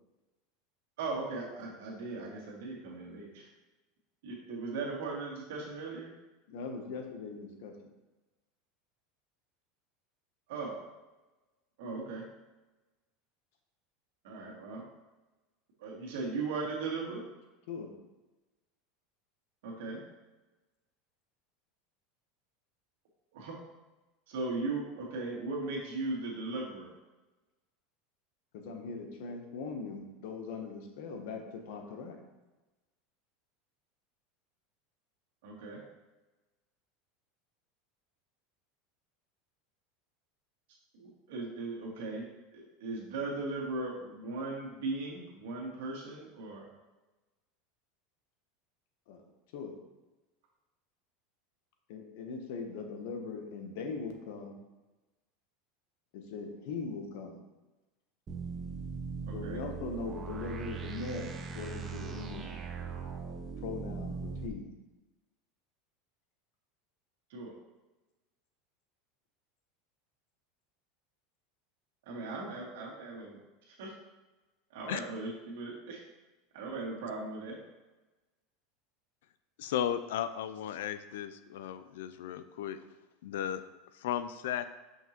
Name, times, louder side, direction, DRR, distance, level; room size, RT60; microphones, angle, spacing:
voice 1, 1.0-3.5 4.2-6.1 10.5-10.8 11.8-12.2 14.2-14.8 15.8-17.2 19.6-20.0 23.3-23.6 24.3-26.9 35.4-35.8 40.9-42.3 42.5-46.7 59.3-59.6 67.3-67.5 72.1-73.4 73.7-74.0 74.7-76.0 76.5-77.6, right 3 dB, 80° right, -3 dB, 2.0 m, -38 dB
voice 2, 6.5-7.7 17.7-17.9 28.5-32.2 49.1-49.2 49.5-49.7 51.9-54.6 56.1-57.4 59.3-62.5 63.6-64.7, left 4 dB, 70° left, 4 dB, 1.0 m, -40 dB
sound 1, 58.3-64.5, right 5 dB, 20° right, 0.6 m, -40 dB
voice 3, 79.6-82.8 83.2-83.6 83.9-84.6, left 10 dB, 90° left, 12 dB, 0.4 m, -35 dB
5.8 x 5.5 x 3.0 m, 1.1 s
supercardioid pair, 155°, 0 cm